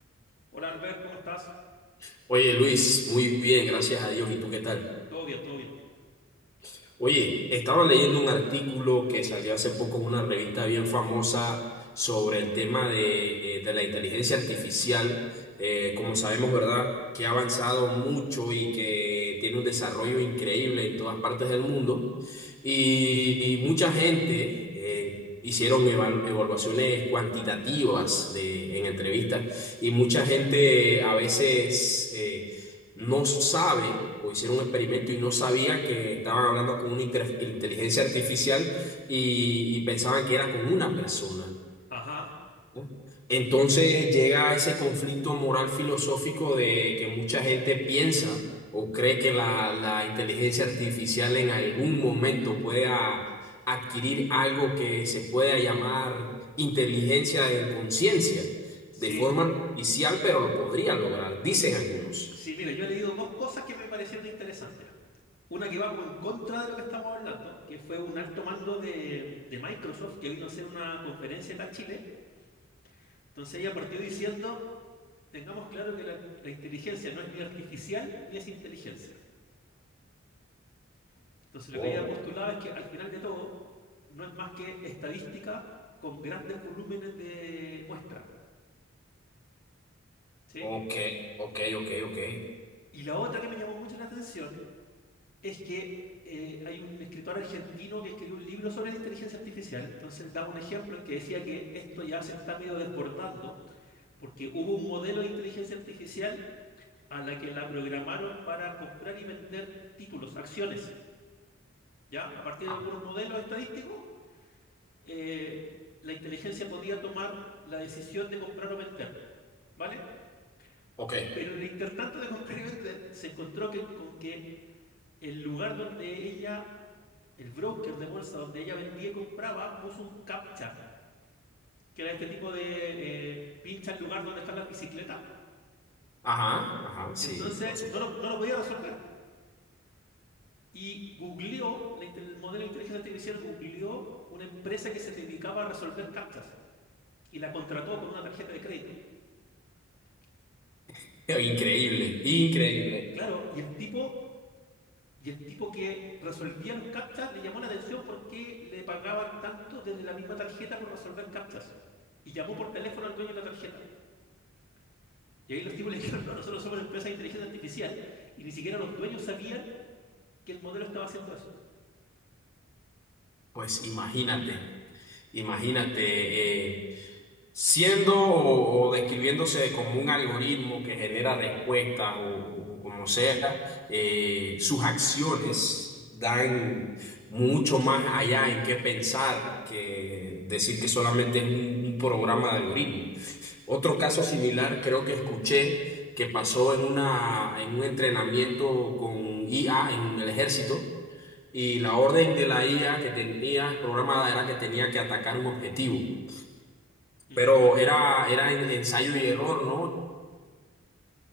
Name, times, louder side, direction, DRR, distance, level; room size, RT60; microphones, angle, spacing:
voice 1, 0.5-1.5 5.1-5.7 41.9-42.3 58.9-59.3 62.3-64.9 65.5-72.0 73.4-74.6 75.3-79.1 81.5-83.5 84.1-85.6 86.0-88.2 90.5-90.7 92.9-94.6 95.4-95.9 96.3-103.8 104.2-106.4 107.1-109.7 110.0-110.9 112.1-114.0 115.0-115.6 116.0-117.3 117.6-119.1 119.8-120.0 120.6-120.7 121.4-124.4 125.2-126.6 127.4-130.7 132.0-133.4 133.6-135.2 137.2-139.0 140.7-146.5 147.3-148.9 153.1-154.1 155.2-161.7 162.3-163.8 165.5-169.7 170.5-171.4 207.3-207.5, left 1 dB, 50° left, -1 dB, 3.6 m, -37 dB
voice 2, 2.0-4.8 6.6-11.6 12.0-16.9 17.1-25.1 25.4-41.5 42.7-42.9 43.3-48.4 48.7-56.3 56.6-62.3 81.7-82.0 90.6-92.4 112.7-112.8 121.0-121.3 136.2-137.5 150.9-153.0 173.5-174.6 174.9-177.2 177.5-185.9 186.1-200.8 201.2-206.0 206.3-206.4 207.4-209.9, left 1 dB, 15° left, -1 dB, 4.5 m, -27 dB
30.0 x 24.0 x 7.4 m, 1.4 s
head